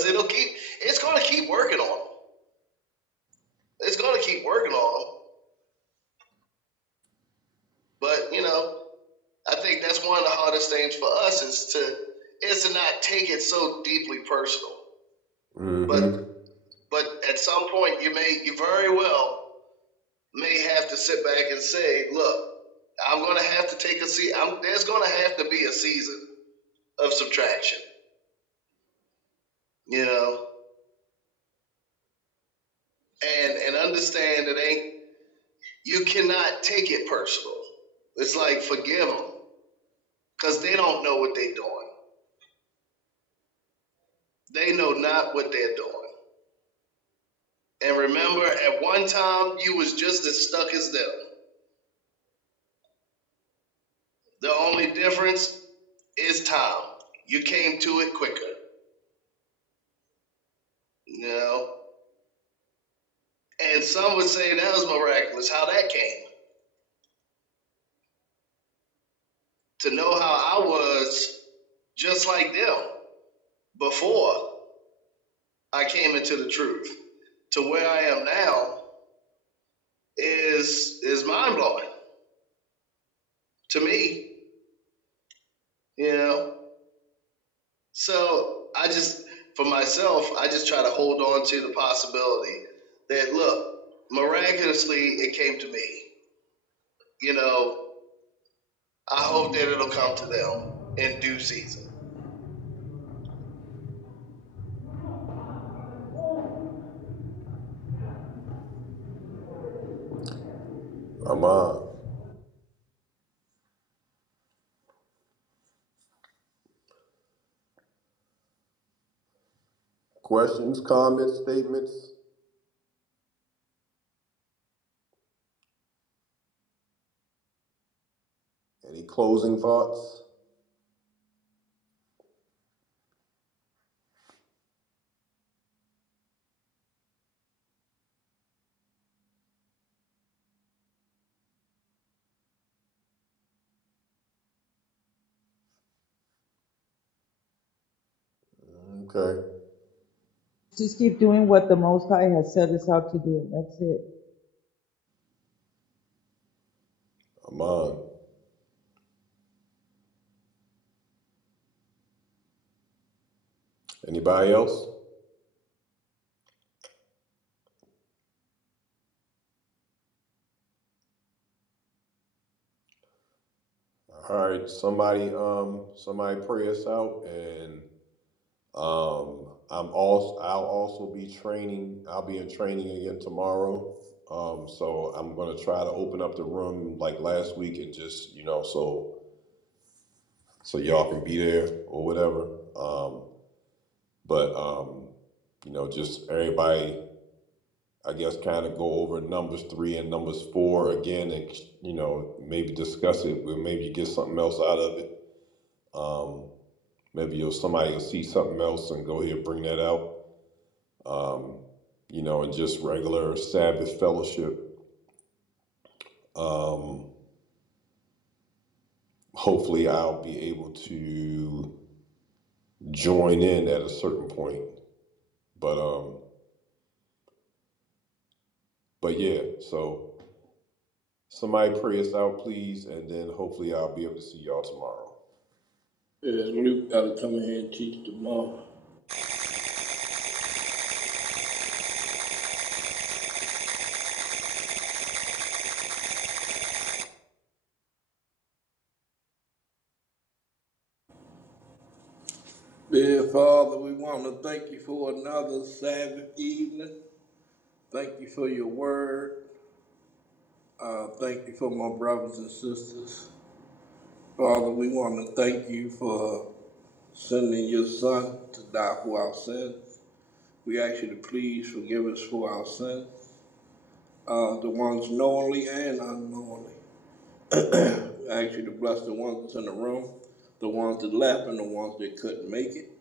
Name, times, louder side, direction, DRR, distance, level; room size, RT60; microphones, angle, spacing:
voice 1, 0.0-2.0 3.8-5.0 8.0-8.6 9.4-11.9 12.4-14.7 15.9-16.0 16.9-19.3 20.3-22.4 23.0-26.2 27.0-27.8 29.9-30.4 33.2-34.8 35.6-37.6 38.2-39.2 40.4-41.8 44.5-46.0 47.8-51.2 54.4-55.5 56.2-56.9 57.3-58.5 61.1-61.6 63.6-66.2 69.8-71.3 72.0-72.9 73.8-74.4 75.7-76.9 77.5-78.7 80.2-81.9 83.7-84.2 86.0-86.4 87.9-88.4 88.7-92.6 93.1-93.6 94.1-96.0 97.2-97.7 99.1-100.6 101.0-101.7, right 6 dB, 70° right, 7 dB, 1.7 m, -24 dB
voice 2, 15.5-16.1 111.2-111.8 120.2-121.8 128.8-130.1 148.7-149.4 157.4-158.0 164.0-164.8 174.1-177.8 178.7-183.8 184.3-189.0 190.6-192.5 192.7-193.2 194.3-195.0 195.6-196.9 198.0-205.0 205.9-206.4 207.1-210.0 211.0-211.5 212.1-214.5 216.3-217.0 219.3-221.7 222.8-224.6 225.6-226.1 229.0-230.0 231.3-235.1, right 4 dB, 35° right, 7 dB, 1.7 m, -27 dB
sound 1, 99.2-112.3, left 5 dB, 65° left, 1.6 m, -37 dB
voice 3, 150.8-154.0, left 8 dB, 40° left, 11 dB, 0.5 m, -21 dB
voice 4, 236.2-238.7 251.1-251.8 252.2-256.9 257.9-259.3 260.8-266.5 267.1-269.7 270.7-273.1 274.3-276.8 277.2-280.1 280.6-282.8, right 2 dB, 20° right, 6 dB, 1.8 m, -28 dB
sound 2, 239.1-247.1, right 8 dB, 55° right, 1.0 m, -31 dB
8.5 x 7.9 x 6.8 m, 0.82 s
hypercardioid pair, 70°, 12 cm